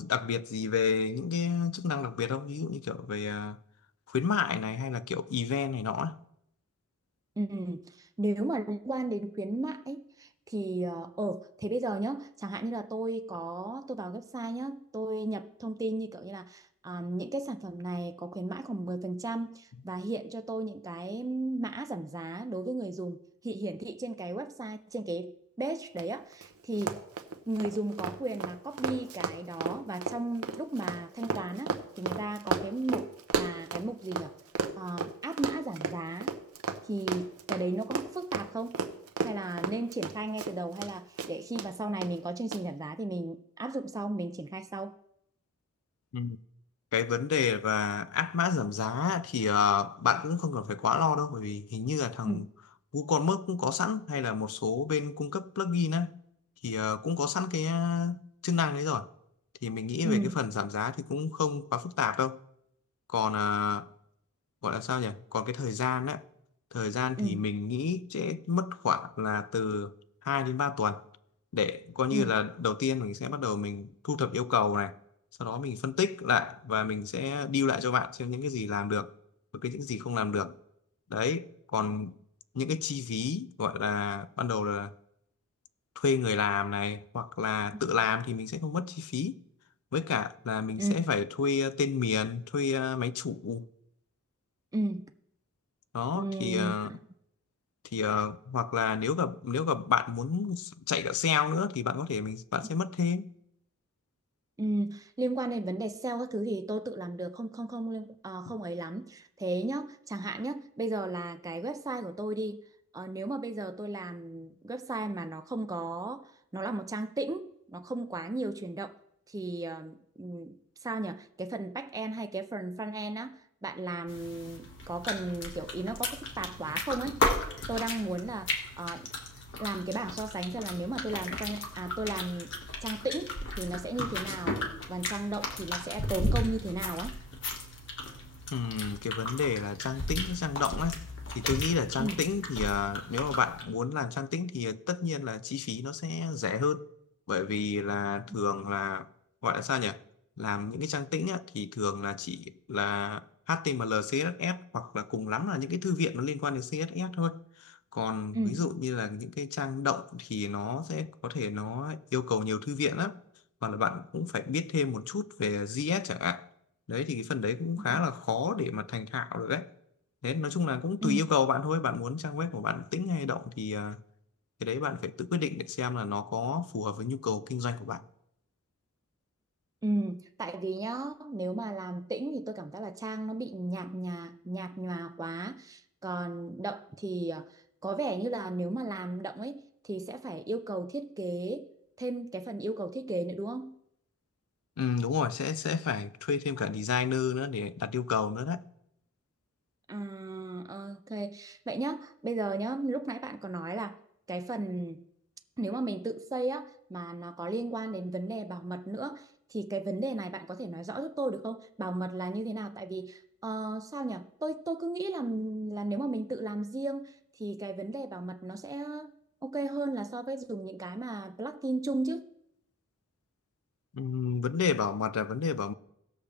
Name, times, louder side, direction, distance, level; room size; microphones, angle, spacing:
voice 1, 0.0-3.6 4.1-6.2 46.1-46.4 46.9-52.5 52.9-56.2 56.6-59.1 59.6-62.4 63.1-63.9 64.6-66.2 66.7-69.9 70.2-71.0 71.5-74.9 75.4-79.1 79.5-80.5 81.1-82.1 82.5-84.9 86.0-89.4 89.9-93.6 95.9-96.9 97.9-103.3 138.5-141.0 141.3-146.9 147.3-149.1 149.4-150.0 150.4-157.4 157.6-163.2 163.6-166.5 166.9-169.7 170.2-174.0 174.6-178.0 194.8-198.6 223.9-225.7, left 6 dB, 75° left, 0.4 m, -30 dB
voice 2, 7.4-27.1 27.5-34.3 34.8-36.3 36.8-38.8 39.2-45.0 52.2-52.5 60.0-60.4 67.2-67.4 72.1-72.3 90.8-91.0 94.7-95.1 96.1-97.0 104.6-112.6 112.9-119.0 119.3-127.3 127.7-129.1 129.6-132.5 132.8-134.6 134.9-137.2 142.0-142.2 158.3-158.6 171.0-171.2 179.8-187.5 187.8-191.7 192.0-193.8 199.9-204.0 204.3-205.0 205.6-219.1 219.4-222.3, right 2 dB, 15° right, 0.4 m, -35 dB
Run, 26.0-26.1 26.3-26.5 26.8-34.3 34.6-40.9 41.2-41.7 42.0-42.1 42.5-42.6, right 4 dB, 90° right, 0.8 m, -33 dB
sound 1, 124.1-143.6, left 2 dB, 60° left, 1.7 m, -35 dB
17.5 x 7.1 x 3.4 m
head